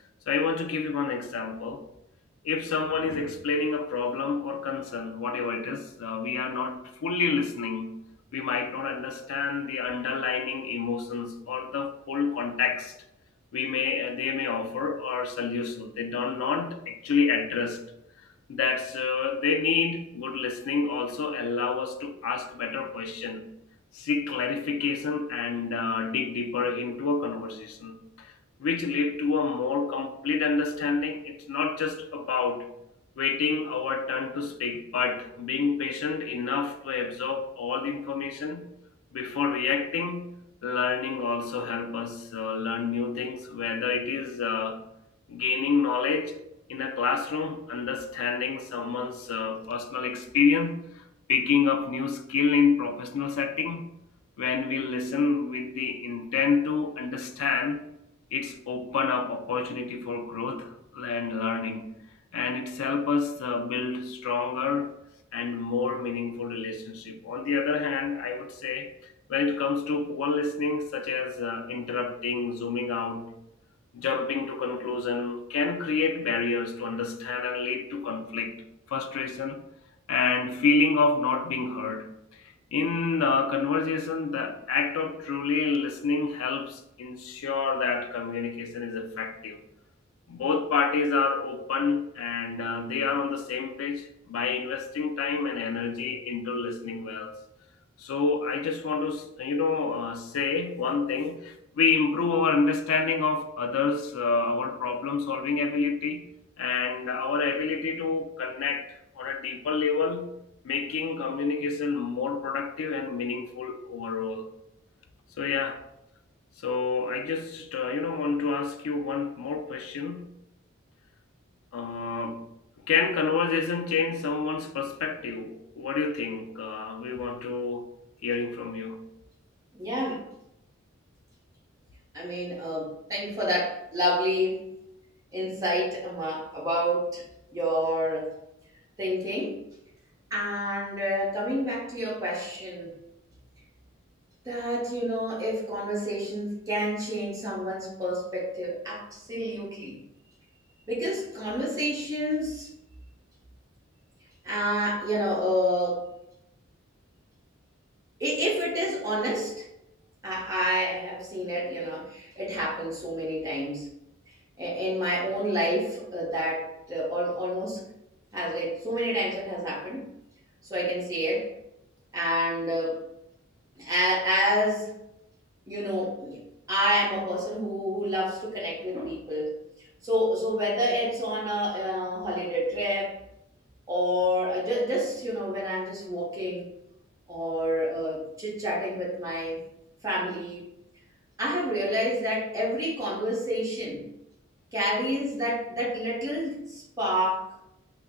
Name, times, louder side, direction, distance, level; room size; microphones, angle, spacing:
voice 1, 0.3-1.8 2.4-7.9 8.3-12.9 13.5-17.8 18.5-23.4 23.9-28.3 28.6-32.7 33.2-38.7 39.1-40.3 40.6-44.8 45.3-46.4 46.7-51.0 51.3-53.9 54.4-57.8 58.3-61.9 62.3-64.9 65.3-73.3 73.9-78.6 78.9-79.6 80.1-82.1 82.7-89.6 90.3-97.3 98.0-106.2 106.6-110.3 110.6-114.5 115.4-115.8 116.6-120.3 121.7-122.4 122.9-127.9 128.2-129.0, left 5 dB, 90° left, 0.4 m, -28 dB
voice 2, 129.8-130.2 132.1-134.7 135.3-137.2 137.5-138.3 139.0-139.6 140.3-142.9 144.4-150.0 150.9-152.7 154.4-156.1 158.2-159.6 160.2-163.9 164.6-167.8 168.3-170.1 170.7-171.5 172.1-173.0 173.8-174.9 175.7-176.4 176.7-179.5 180.0-183.2 183.9-186.7 187.3-189.6 190.0-190.7 191.4-194.0 194.7-197.5, equal, 15° right, 0.8 m, -28 dB
2.6 x 2.5 x 3.5 m
head